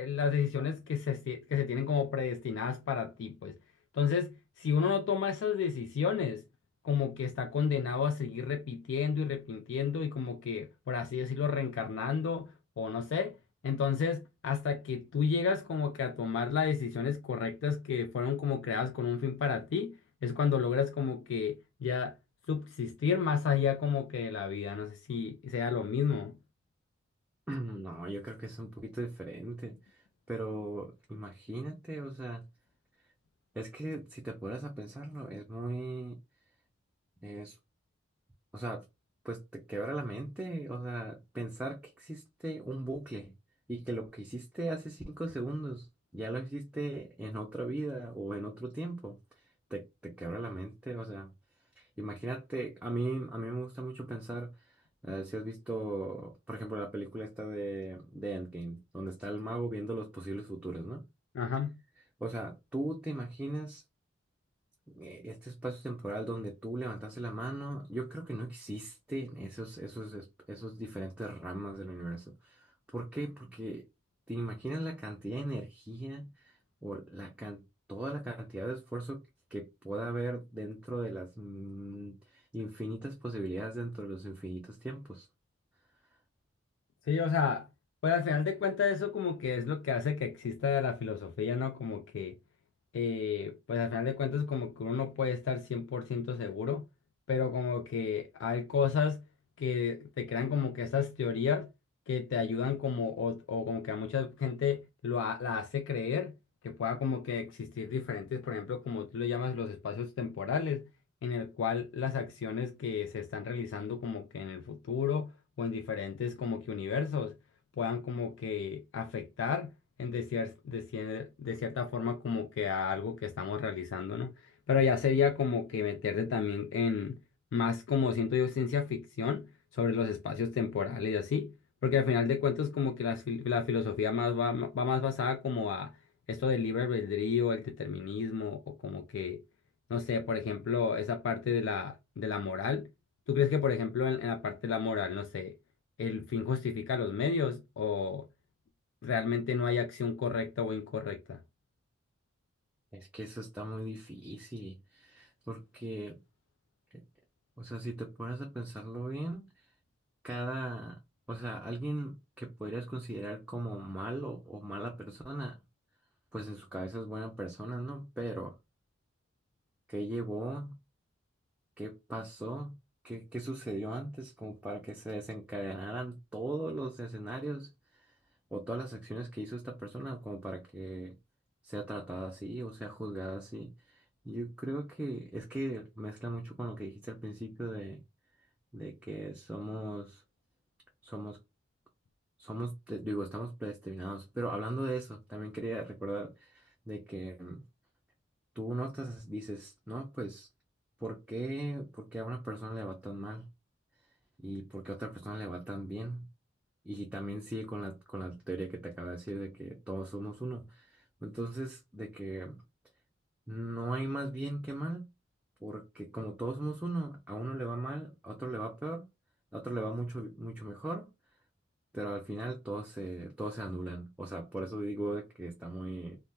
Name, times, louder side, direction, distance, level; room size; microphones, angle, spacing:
voice 1, 0.0-3.5 3.9-6.4 6.8-13.4 13.6-19.9 20.2-22.1 22.5-26.3 61.3-61.8 87.1-87.7 88.0-92.3 92.9-96.8 97.3-99.2 99.6-101.7 102.1-106.3 106.6-110.9 111.2-115.3 115.6-117.4 117.8-119.7 120.0-127.2 127.5-131.5 131.8-135.9 136.3-139.4 139.9-142.9 143.3-145.5 146.0-148.2 149.0-151.4, left 6 dB, 90° left, 0.3 m, -31 dB
voice 2, 27.5-30.0 30.3-32.4 33.5-36.2 37.2-37.6 38.5-38.8 39.2-43.3 43.7-45.9 46.1-49.2 49.7-51.3 51.8-54.5 55.0-61.0 62.2-63.8 64.9-73.8 74.3-77.6 77.9-79.2 79.5-85.3 152.9-156.2 156.9-157.0 157.6-159.5 160.2-161.0 161.3-165.6 166.3-168.5 169.9-170.7 171.8-172.8 173.0-177.7 178.5-181.2 181.6-188.0 188.7-190.2 191.0-191.4 192.4-197.6 198.6-200.5 201.0-203.5 204.4-206.3 206.9-212.6 213.5-215.1 215.6-219.1 219.5-221.1 221.9-226.2, right 1 dB, 5° right, 0.4 m, -38 dB
2.8 x 2.0 x 3.5 m
head